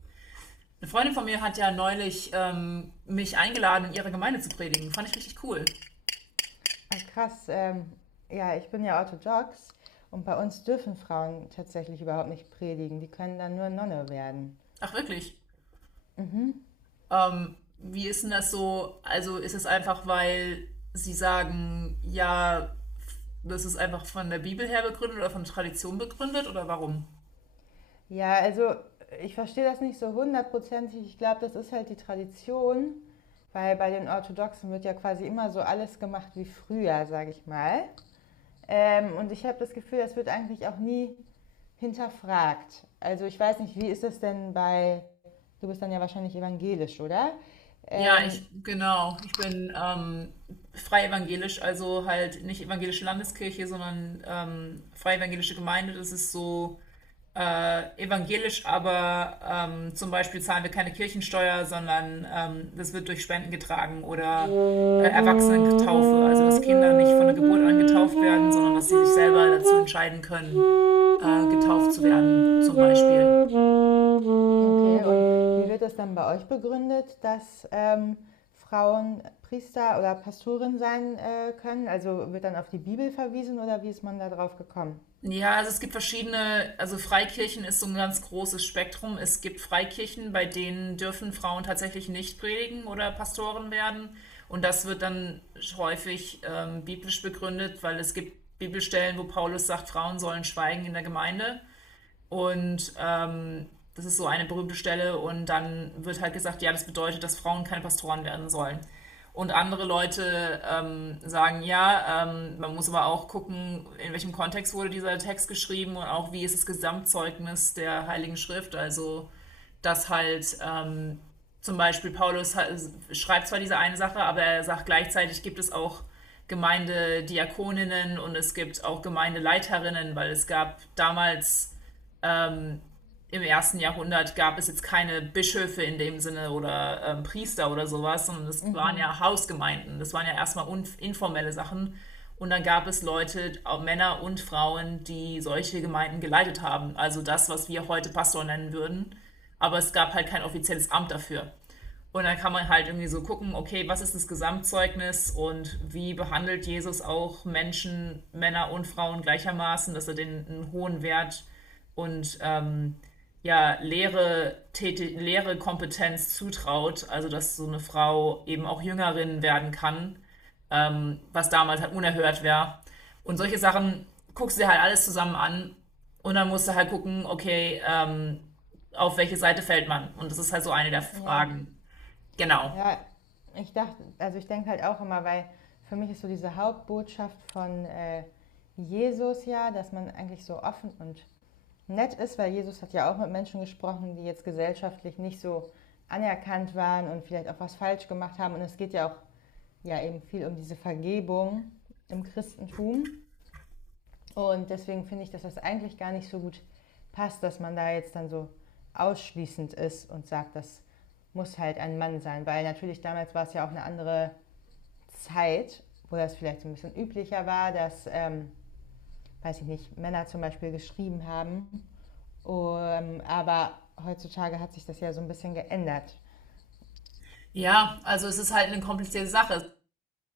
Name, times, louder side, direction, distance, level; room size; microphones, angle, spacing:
voice 1, 0.2-0.5 0.8-5.7 14.8-15.3 17.1-17.5 17.8-20.6 20.9-22.7 23.4-27.1 47.9-56.7 57.3-70.7 71.2-73.4 85.2-98.3 98.6-102.0 102.3-103.7 104.0-121.2 121.6-131.7 132.2-132.8 133.3-149.1 149.6-163.0 163.4-170.2 170.7-174.0 174.4-175.7 176.2-178.4 178.9-181.7 182.0-182.1 182.4-182.8 202.7-202.8 227.2-229.6, right 2 dB, 10° right, 1.5 m, -29 dB
sound 1, 3.5-3.6 4.0-4.1 4.2-5.3 5.7-7.0, left 1 dB, 15° left, 0.8 m, -30 dB
voice 2, 6.9-8.0 8.3-14.5 16.2-16.6 28.1-33.1 33.5-38.0 38.7-41.2 41.8-48.4 49.4-49.5 74.6-78.3 78.6-85.0 138.6-139.1 181.1-181.4 182.7-183.0 183.5-188.3 188.8-191.2 191.9-195.7 196.1-199.2 199.8-201.8 202.1-203.2 204.4-206.6 207.1-208.5 208.9-210.8 211.3-214.4 215.2-215.8 216.1-218.5 219.4-221.8 222.4-226.2, left 10 dB, 55° left, 0.5 m, -31 dB
sound 2, 64.4-69.9 70.5-75.7, right 7 dB, 35° right, 0.6 m, -19 dB
13.5 x 7.4 x 5.6 m
cardioid pair, 110°, 17 cm